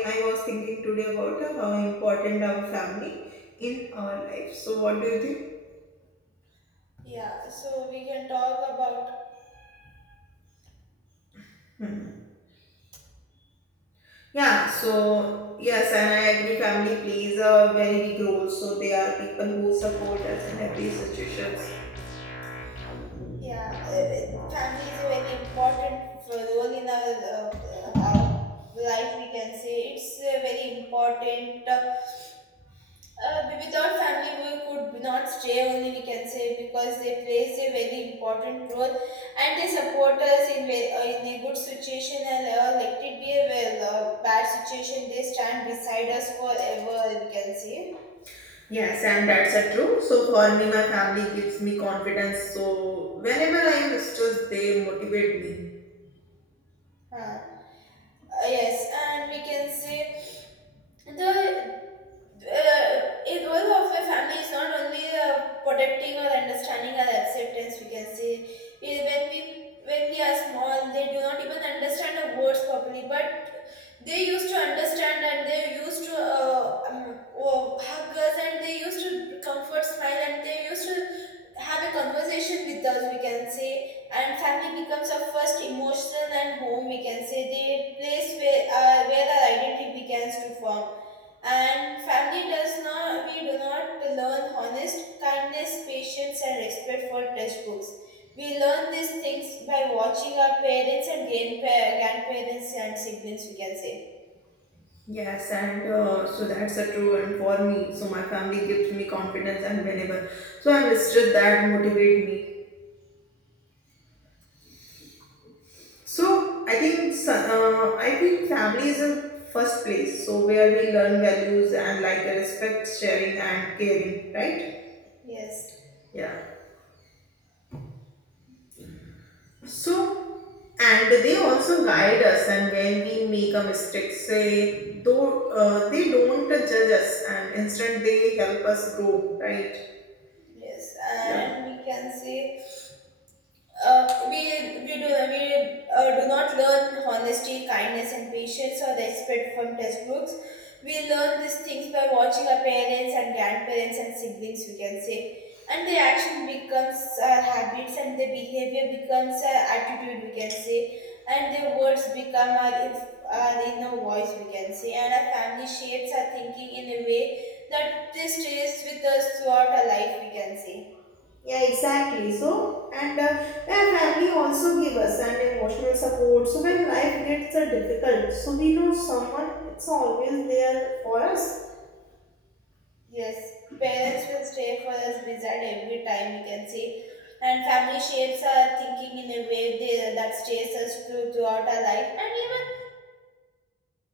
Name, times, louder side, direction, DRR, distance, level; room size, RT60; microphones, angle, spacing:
voice 1, 0.0-3.1 3.6-5.4 11.3-11.4 11.8-12.1 14.1-21.7 27.9-28.0 48.2-55.7 105.1-112.4 114.8-115.1 115.7-119.2 119.5-124.6 126.1-126.4 128.8-129.0 129.6-130.2 130.8-139.7 141.2-141.5 171.4-181.5 183.7-183.8 184.0-184.1, equal, 10° left, -6 dB, 1.6 m, -23 dB
voice 2, 7.0-9.0 23.4-26.0 26.3-28.2 28.7-32.3 33.2-47.9 57.1-57.4 58.3-60.4 61.1-61.7 62.3-69.4 69.8-73.3 73.6-90.8 91.4-94.9 95.2-97.9 98.4-104.0 125.2-125.5 140.5-142.9 143.7-155.3 155.7-163.0 163.2-170.8 183.1-183.4 183.8-186.9 187.4-192.8, equal, 25° right, -5 dB, 3.9 m, -26 dB
sound 1, 19.8-25.8, equal, 45° left, 3.6 m, -38 dB
16.5 x 9.3 x 3.1 m, 1.4 s
head